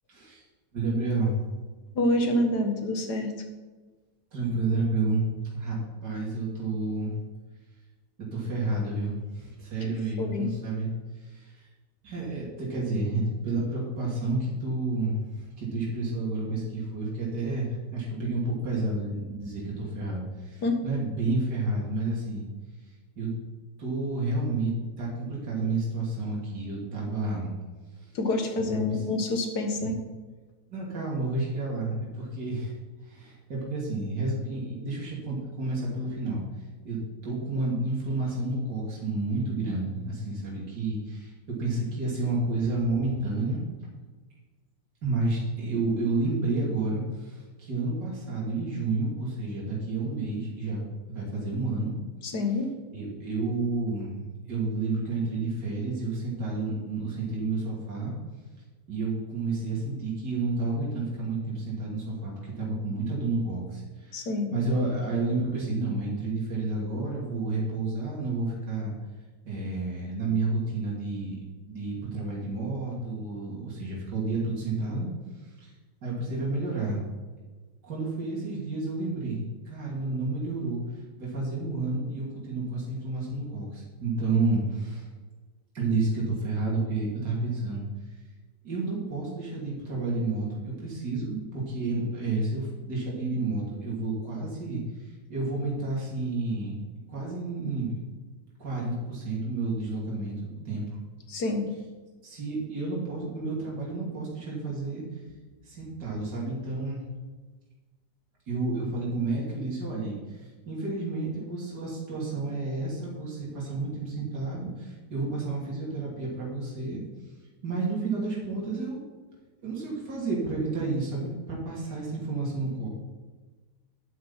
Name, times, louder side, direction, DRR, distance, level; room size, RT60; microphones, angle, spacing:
voice 1, 0.1-0.5 0.7-1.4 4.3-5.3 5.5-7.1 8.2-11.7 12.0-22.4 22.8-23.3 23.8-27.5 28.0-28.1 28.7-29.0 29.8-29.9 30.7-32.7 33.0-36.4 36.8-43.6 45.0-50.8 51.1-51.9 52.3-52.4 52.9-54.2 54.5-58.1 58.9-68.9 69.5-71.4 71.7-75.1 75.3-75.7 76.0-77.0 77.8-85.1 85.7-88.2 88.6-96.8 97.1-98.0 98.6-101.0 102.2-105.2 105.6-107.0 108.5-117.0 117.6-119.0 119.6-122.9, right 3 dB, 65° right, -5 dB, 3.5 m, -30 dB
voice 2, 1.9-3.3 9.8-10.5 20.6-20.8 28.1-30.0 52.2-52.7 64.1-64.5 101.3-101.7, left 2 dB, 65° left, 5 dB, 2.0 m, -27 dB
11.5 x 7.8 x 5.7 m, 1.3 s
omnidirectional pair, 1.9 m